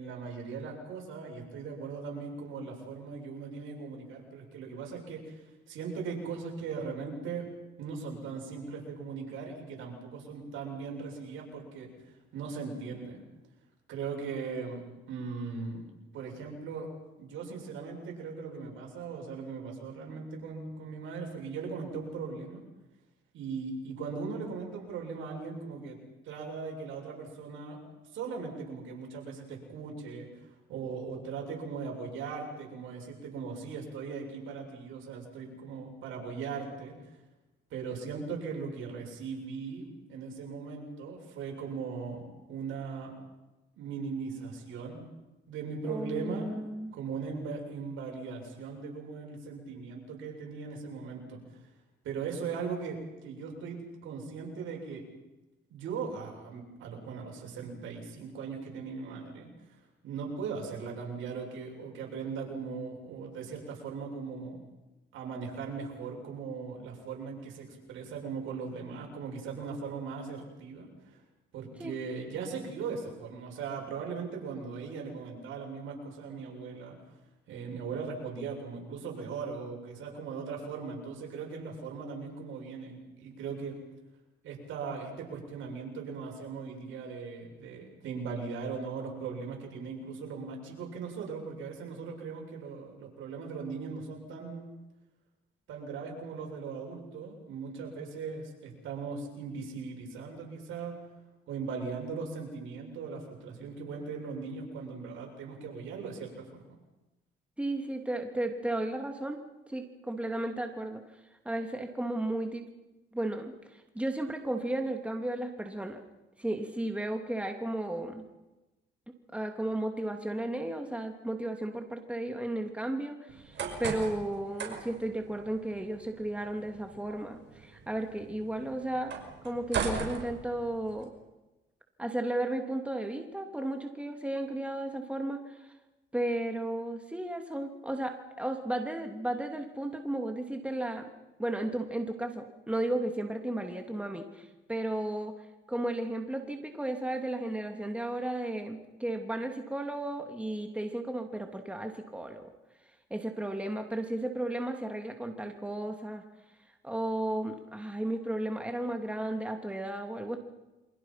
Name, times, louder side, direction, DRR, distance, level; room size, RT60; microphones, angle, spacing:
voice 1, 0.0-5.4 5.7-7.5 7.8-11.9 12.3-13.2 13.9-15.8 16.1-16.9 17.2-22.6 23.3-26.0 26.2-27.8 28.1-30.3 30.7-37.0 37.7-43.1 43.8-45.1 45.5-46.5 46.9-51.4 52.0-55.0 55.7-59.5 60.0-64.6 65.1-71.2 71.5-76.9 77.5-83.8 84.4-94.7 95.7-101.0 101.5-106.8, right 5 dB, 85° right, 1 dB, 7.6 m, -39 dB
voice 2, 45.9-46.9 71.8-71.9 107.6-109.4 109.7-111.0 111.4-112.7 113.1-116.0 116.4-118.3 119.3-129.2 129.4-131.1 132.0-135.7 136.1-141.0 141.4-145.3 145.7-152.4 153.1-156.2 156.8-160.4, right 1 dB, 5° right, 4 dB, 2.8 m, -34 dB
sound 1, 123.3-131.0, right 5 dB, 65° right, 6.0 m, -39 dB
29.0 x 26.0 x 6.0 m, 1.0 s
cardioid pair, 90°, 20 cm